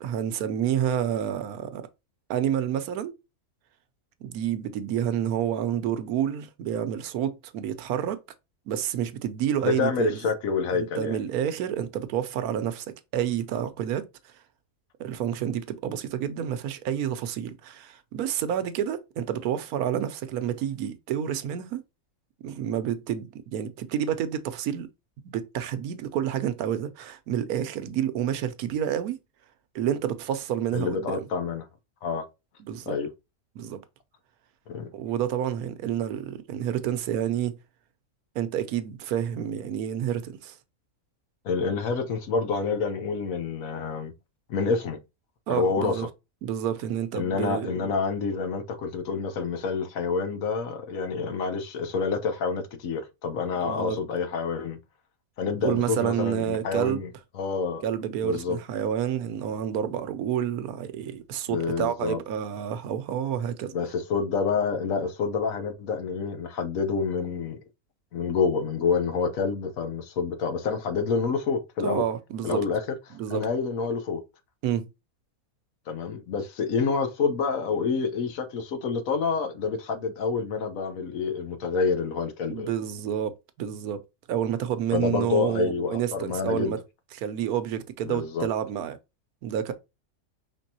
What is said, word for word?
هنسميها انيمال مثلا. دي بتديها ان هو عنده رجول، بيعمل صوت، بيتحرك، بس مش بتديله اي بتعمل ديتيلز. الشكل انت والهيكل من يعني. الاخر انت بتوفر على نفسك اي تعقيدات. الفانكشن دي بتبقى بسيطة جدا، ما فيهاش اي تفاصيل. بس بعد كده انت بتوفر على نفسك لما تيجي تورث منها. ما بتد... يعني بتبتدي بقى تدي التفاصيل بالتحديد لكل حاجة انت عاوزها. من الاخر دي القماشة الكبيرة قوي اللي انت بتفصل منها اللي قدام. بتقطع منها اه. بالظبط. ايوه. بالظبط. مم. وده طبعا هينقلنا الانهيرتنس يعني. انت اكيد فاهم يعني ايه انهيرتنس. الانهيرتنس برضو هنرجع نقول من آه، من اسمه. اه، هو وراثة. بالظبط بالظبط ان انت ان ب... انا ان انا عندي زي ما انت كنت بتقول مثلا مثال الحيوان ده. يعني معلش سلالات الحيوانات كتير، طب انا اقصد بالظبط. اي حيوان. فنبدأ قول نشوف مثلا مثلا آه، كلب. حيوان اه. كلب بيورث من بالظبط. حيوان ان هو عنده اربع رجول، هي... الصوت بتاعه هيبقى بالظبط. هوهو وهكذا. بس الصوت ده بقى، لا الصوت ده بقى هنبدأ ن- ايه نحدده من من جوه من جوه ان هو كلب، فمن الصوت بتاعه. بس انا محدد له انه له صوت في الاول. اه، في الاول بالظبط والاخر انا بالظبط. قايل ان هو له صوت. امم. تمام. بس ايه نوع الصوت بقى، او ايه ايه شكل الصوت اللي طالع ده بيتحدد اول ما انا بعمل ايه المتغير اللي هو الكلب ده. بالظبط بالظبط اول ما تاخد فده منه برضه ايوه اثر انستنس، معانا اول جدا. ما تخليه اوبجكت كده وتلعب بالظبط. معاه. ده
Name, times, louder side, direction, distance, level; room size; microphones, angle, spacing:
voice 1, 0.0-1.8 2.3-3.1 4.2-8.2 8.7-10.2 10.7-14.0 15.0-21.8 22.4-24.9 25.2-29.2 29.7-31.3 32.6-33.0 33.6-33.8 34.9-37.6 38.3-40.6 45.5-46.1 46.4-47.9 53.6-54.0 55.6-57.0 57.8-63.8 71.8-72.6 73.2-73.4 74.6-74.9 82.5-84.0 84.3-86.8 87.1-89.0 89.4-89.7, right 10 dB, 80° right, 1.1 m, -29 dB
voice 2, 9.6-11.2 30.7-31.6 32.0-32.3 32.9-33.1 34.7-34.9 41.4-44.1 44.5-45.0 45.5-46.1 47.1-54.8 55.4-57.8 58.2-58.6 61.5-62.2 63.7-67.6 68.1-72.0 72.4-72.8 73.1-74.2 75.9-82.7 84.9-86.7 88.0-88.5, left 5 dB, 70° left, 1.2 m, -28 dB
5.2 x 3.6 x 2.7 m
omnidirectional pair, 1.6 m